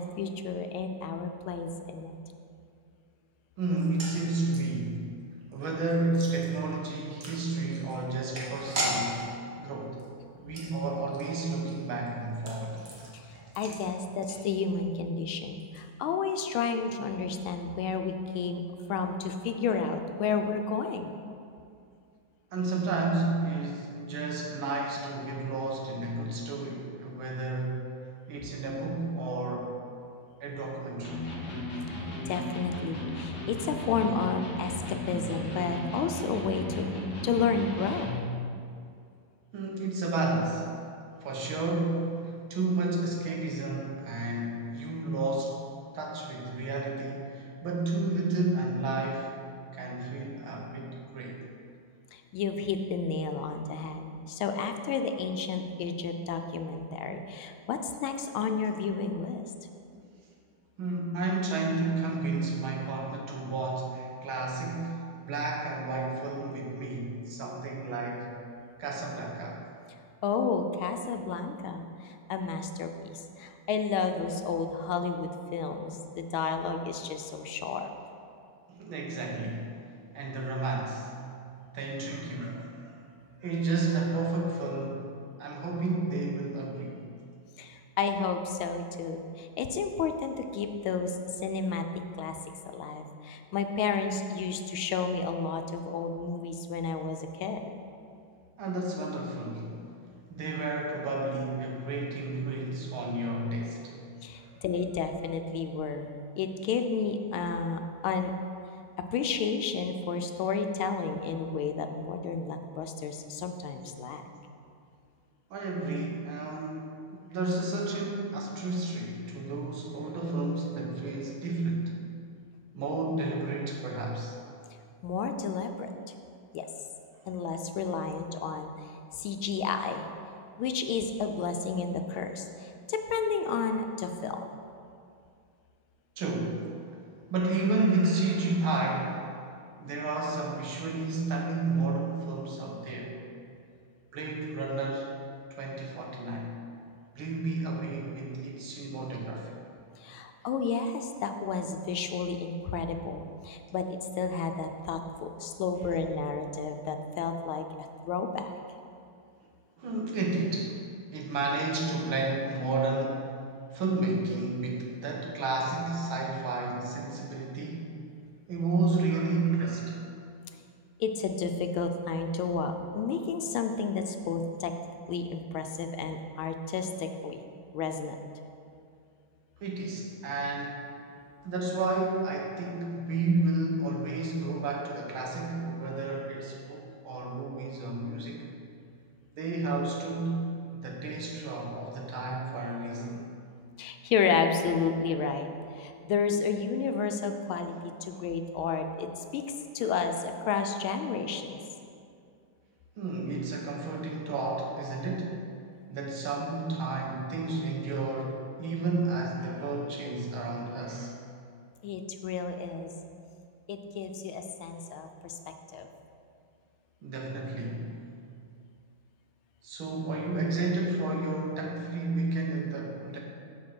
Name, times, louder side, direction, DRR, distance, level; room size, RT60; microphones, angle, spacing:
voice 1, 0.0-2.1 13.1-18.6 18.9-21.1 32.1-36.9 37.2-38.1 52.1-59.4 70.2-77.9 87.6-91.8 92.2-92.4 92.6-97.6 104.2-106.1 106.4-108.3 109.0-114.2 125.0-125.9 126.5-126.7 127.3-128.9 129.2-130.1 130.6-134.4 150.0-157.7 158.0-158.5 171.0-174.7 175.1-177.4 177.7-178.2 193.8-195.5 195.7-199.4 199.7-201.6 211.8-212.9 213.7-215.9, left 5 dB, 85° left, 7 dB, 1.4 m, -31 dB
voice 2, 3.6-5.1 5.5-10.0 10.4-12.8 22.5-27.9 28.3-29.7 30.4-31.2 39.5-40.7 41.2-45.6 45.9-49.3 49.7-51.4 60.8-68.3 68.8-69.7 78.7-79.7 80.1-81.1 81.7-83.0 83.4-85.1 85.4-87.1 98.6-99.8 100.3-104.0 104.4-104.6 115.5-122.0 122.7-124.4 136.2-136.8 137.3-139.4 139.8-143.2 144.1-145.1 145.5-146.5 147.2-149.5 159.8-160.8 161.1-163.4 163.7-167.9 168.5-170.0 179.6-180.9 181.4-188.5 189.4-193.3 198.1-198.2 199.8-199.9 203.0-205.4 205.9-211.1 217.0-218.1 219.6-223.2, right 3 dB, 80° right, 0 dB, 1.8 m, -31 dB
sound 1, 3.7-15.0 15.2-15.3 15.6-15.8, right 1 dB, 40° right, 1.2 m, -39 dB
Electric guitar, 31.0-38.3, left 1 dB, 35° left, 1.5 m, -35 dB
7.4 x 4.6 x 6.0 m, 2.4 s
omnidirectional pair, 2.2 m